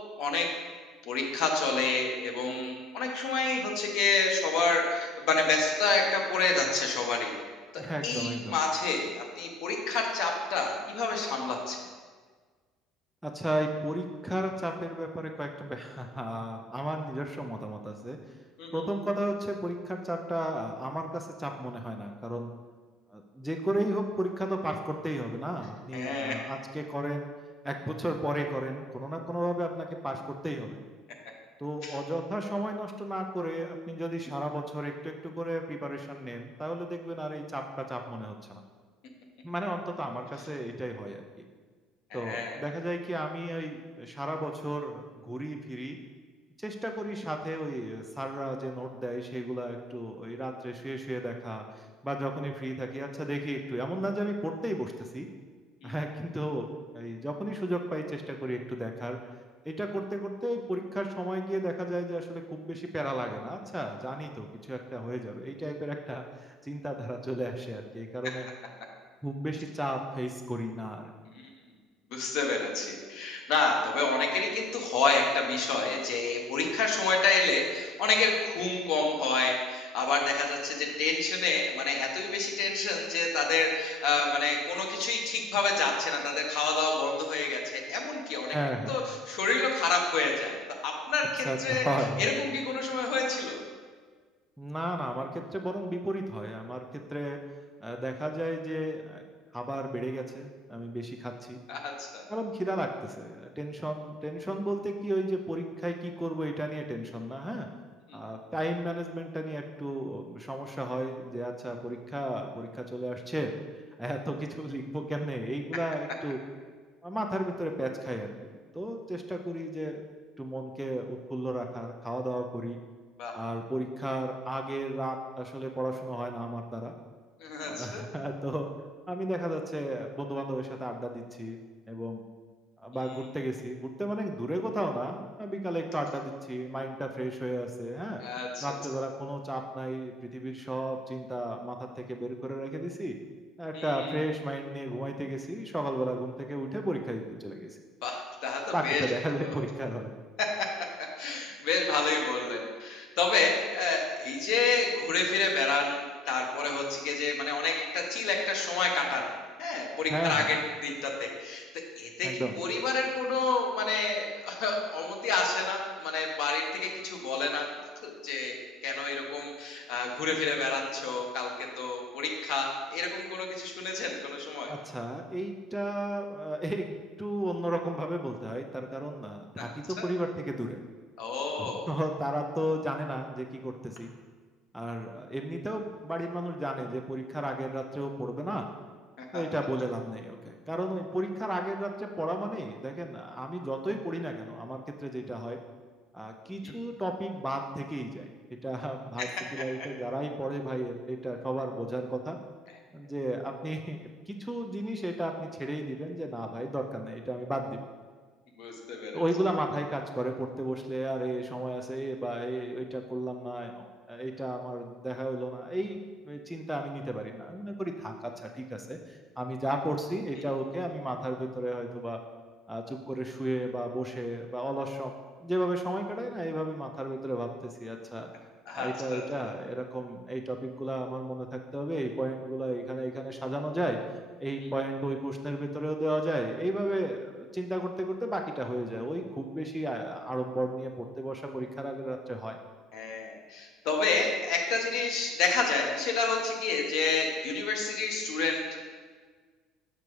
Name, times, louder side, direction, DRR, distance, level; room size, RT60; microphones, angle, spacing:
voice 1, 1.1-7.3 8.0-11.8 18.6-18.8 25.9-26.4 31.8-32.0 42.1-42.6 55.8-55.9 72.1-88.6 88.9-89.0 89.3-91.8 92.2-93.6 101.7-102.3 108.1-108.2 123.2-123.3 127.4-128.0 133.1-133.2 138.2-138.6 143.7-144.1 148.0-149.0 149.4-149.5 150.4-150.7 151.2-159.2 159.6-160.6 160.8-161.6 162.0-167.7 168.0-168.6 168.8-174.7 180.0-180.1 181.2-181.9 189.3-189.4 196.6-196.7 199.2-199.3 208.6-209.2 228.7-229.2 242.9-248.8, left 4 dB, 60° left, 2 dB, 1.0 m, -29 dB
voice 2, 7.7-8.6 13.2-18.2 18.7-22.5 23.1-27.3 27.6-30.8 31.6-38.6 39.4-41.4 42.1-46.0 46.6-55.3 55.8-56.7 56.9-59.2 59.7-68.5 69.2-71.0 88.5-88.9 91.4-92.3 94.6-96.8 97.1-97.4 97.8-99.2 99.5-101.6 102.3-107.7 108.1-113.5 114.0-116.4 117.0-120.0 120.4-122.8 123.3-126.9 127.6-128.7 129.1-131.6 131.9-132.2 132.8-138.2 138.6-143.2 143.6-147.8 148.7-150.1 160.1-160.5 162.2-162.6 174.7-176.9 177.2-180.8 181.6-184.1 184.7-188.7 189.3-195.6 196.1-198.3 198.6-202.4 202.9-207.8 209.1-216.0 216.2-222.2 222.7-225.1 225.4-228.3 228.8-234.0 234.4-242.6, right 1 dB, ahead, 3 dB, 0.3 m, -34 dB
6.8 x 3.1 x 5.9 m, 1.5 s
cardioid pair, 170°, 0 cm